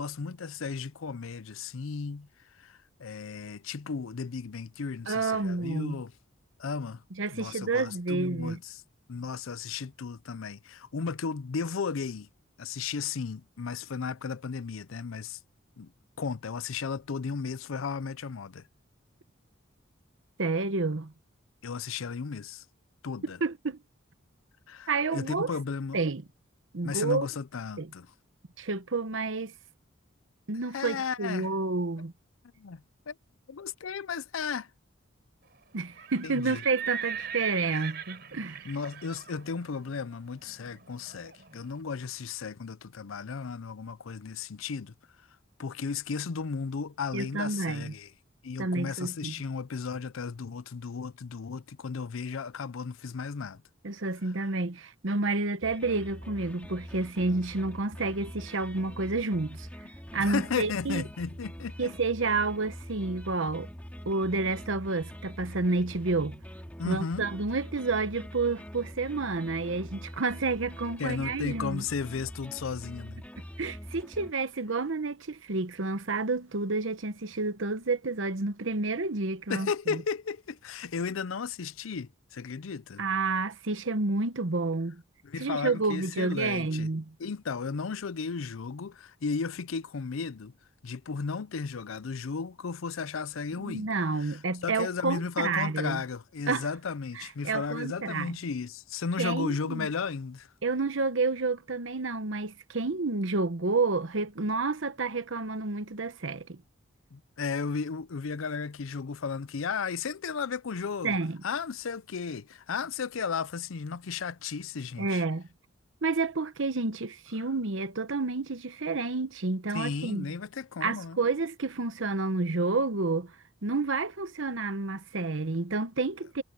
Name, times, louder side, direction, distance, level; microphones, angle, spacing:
voice 1, 0.0-2.3 2.6-6.1 6.6-7.0 7.3-8.8 9.1-12.3 12.6-15.4 15.8-15.9 16.2-18.6 21.6-22.6 23.0-23.4 24.7-26.0 26.8-28.1 30.7-31.5 32.6-33.1 33.5-34.7 36.2-36.6 38.6-44.9 45.6-48.1 48.4-53.6 60.2-61.9 66.8-67.3 71.0-73.2 79.5-83.0 85.2-86.9 87.2-90.5 90.8-93.9 94.2-100.5 107.1-111.2 111.4-115.2 119.7-121.2, left 5 dB, 85° left, 0.6 m, -35 dB
voice 2, 5.1-6.0 7.2-8.6 20.4-21.1 23.4-23.8 24.9-25.5 25.9-26.2 26.7-27.3 27.8-27.9 28.6-29.5 30.5-32.1 35.7-38.7 47.1-47.9 48.6-49.3 53.8-59.7 60.1-61.0 61.8-63.7 64.1-66.4 66.8-71.8 73.6-80.0 83.0-85.0 85.4-87.1 93.6-96.0 96.5-96.7 97.2-98.3 99.2-99.9 100.6-106.6 111.0-111.4 115.0-115.4 116.0-120.3 120.8-123.3 123.6-126.4, right 3 dB, 70° right, 1.0 m, -30 dB
Livestock farm animals working animals, 35.8-41.7, right 8 dB, 50° right, 4.1 m, -40 dB
sound 1, 55.6-74.3, equal, 5° left, 5.0 m, -44 dB
head